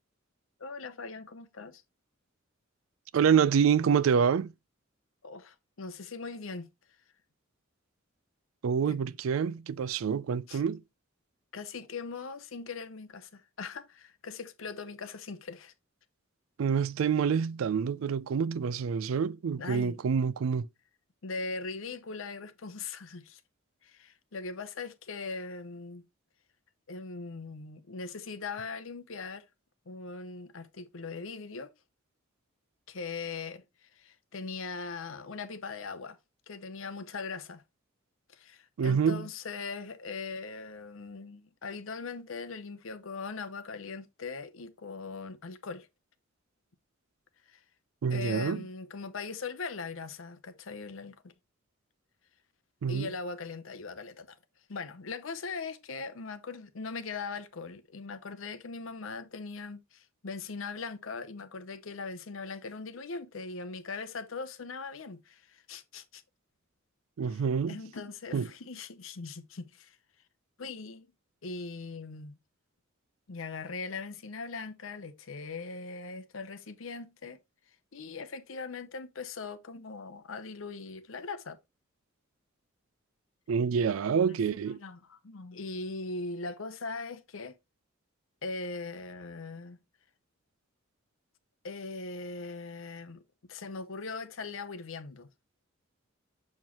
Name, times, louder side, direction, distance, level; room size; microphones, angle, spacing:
voice 1, 0.6-1.8 5.2-6.7 8.9-9.0 10.5-10.6 11.5-15.7 19.6-20.0 21.2-23.4 23.8-26.0 26.9-29.4 29.9-31.7 32.9-36.2 36.5-37.6 38.3-45.9 47.5-47.6 48.1-51.3 52.9-54.4 54.7-66.2 67.2-70.0 70.6-71.1 71.4-72.4 73.3-77.4 77.9-81.6 84.2-84.4 84.7-87.6 88.4-89.8 91.6-93.2 93.5-95.3, left 4 dB, 75° left, 0.8 m, -40 dB
voice 2, 3.1-4.5 8.6-10.8 16.6-20.7 38.8-39.3 48.0-48.6 52.8-53.1 67.2-67.8 68.3-68.5 83.5-84.8, right 7 dB, 80° right, 0.4 m, -27 dB
7.1 x 4.4 x 3.0 m
head